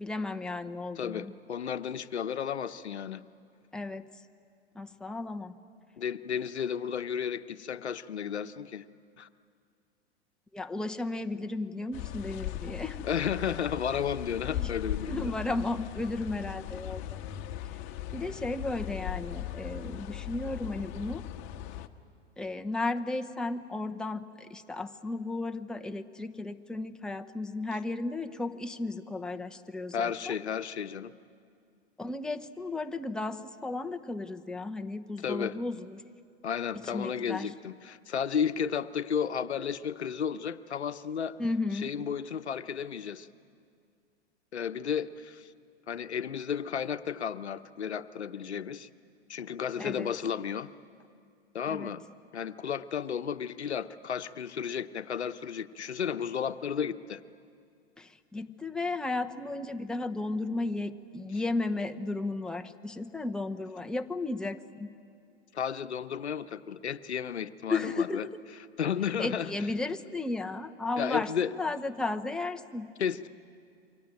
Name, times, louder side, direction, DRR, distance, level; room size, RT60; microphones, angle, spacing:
voice 1, 0.0-1.3 3.7-4.1 4.7-5.5 10.5-13.1 14.5-14.7 15.1-17.2 18.1-21.2 22.4-30.3 32.0-36.0 36.9-37.5 41.4-41.9 49.8-50.1 51.7-51.9 58.0-64.9 67.7-68.3 69.1-72.9, left 2 dB, ahead, 7 dB, 0.9 m, -34 dB
voice 2, 1.0-3.2 6.0-8.8 9.2-9.3 13.0-15.3 29.9-31.1 35.2-35.6 36.4-41.4 41.7-43.3 44.5-45.5 45.9-48.9 49.3-50.7 51.5-52.0 52.3-57.2 61.3-61.4 65.5-68.3 68.8-69.5 71.0-71.5 73.0-73.3, left 7 dB, 80° left, 12 dB, 0.9 m, -33 dB
sound 1, 11.9-21.9, left 12 dB, 35° left, 1.2 m, -38 dB
28.0 x 23.0 x 9.0 m, 2.3 s
figure-of-eight pair, 100°, 33 cm